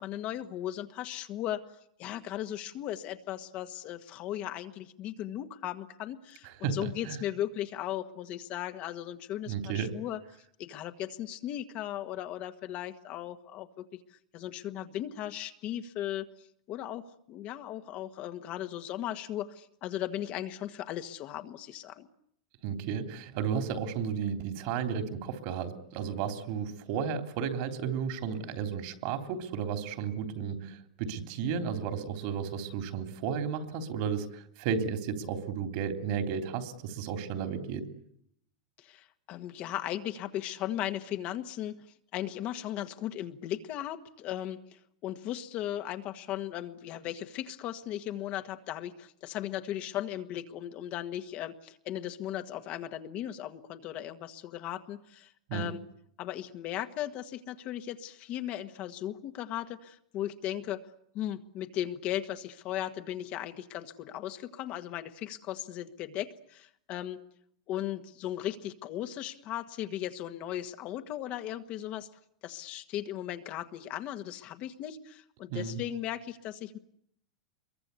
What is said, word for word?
mal 'ne neue Hose, 'n paar Schuhe. Ja, grade so Schuhe ist etwas, was, äh, Frau ja eigentlich nie genug haben kann. Und so geht's mir wirklich auch, muss ich sagen. Also, so 'n schönes Paar Okay. Schuhe, egal ob jetzt 'n Sneaker oder oder vielleicht auch auch wirklich, ja, so 'n schöner Winterstiefel oder auch ja, auch auch, ähm, grade so Sommerschuhe. Also, da bin ich eigentlich schon für alles zu haben, muss ich sagen. Okay. Aber du hast ja auch schon so die die Zahlen direkt im Kopf gehabt. Also, warst du vorher vor der Gehaltserhöhung schon eher so 'n Sparfuchs oder warst du schon gut im Budgetieren? Also, war das auch so was, was du schon vorher gemacht hast oder das fällt dir erst jetzt auf, wo du Geld mehr Geld hast, dass es auch schneller weggeht? Ähm, ja, eigentlich habe ich schon meine Finanzen eigentlich immer schon ganz gut im Blick gehabt, ähm, und wusste einfach schon, ähm, ja, welche Fixkosten ich im Monat habe. Da habe ich das habe ich natürlich schon im Blick, um um dann nicht, ähm, Ende des Monats auf einmal dann 'n Minus aufm Konto oder irgendwas zu geraten. Ja. Ähm, aber ich merke, dass ich natürlich jetzt viel mehr in Versuchung gerate, wo ich denke: „Hm, mit dem Geld, was ich vorher hatte, bin ich ja eigentlich ganz gut ausgekommen. Also, meine Fixkosten sind gedeckt.“ Ähm, und so 'n richtig großes Sparziel wie jetzt so 'n neues Auto oder irgendwie so was, das steht im Moment grad nicht an. Also, das habe ich nicht. Und Mhm. deswegen merke ich, dass ich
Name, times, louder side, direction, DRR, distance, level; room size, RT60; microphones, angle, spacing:
voice 1, 0.0-1.6 2.0-10.2 10.6-14.0 14.3-16.3 16.7-22.1 38.8-41.8 42.1-44.6 45.0-55.8 56.2-60.8 61.1-67.2 67.7-72.1 72.4-76.8, left 12 dB, 40° left, 8 dB, 1.5 m, -37 dB
voice 2, 6.6-7.2 9.5-9.9 22.6-37.8 55.5-55.7 75.5-75.8, right 7 dB, 50° right, 7 dB, 3.4 m, -33 dB
25.0 x 23.0 x 8.4 m, 0.70 s
supercardioid pair, 145°, 4 cm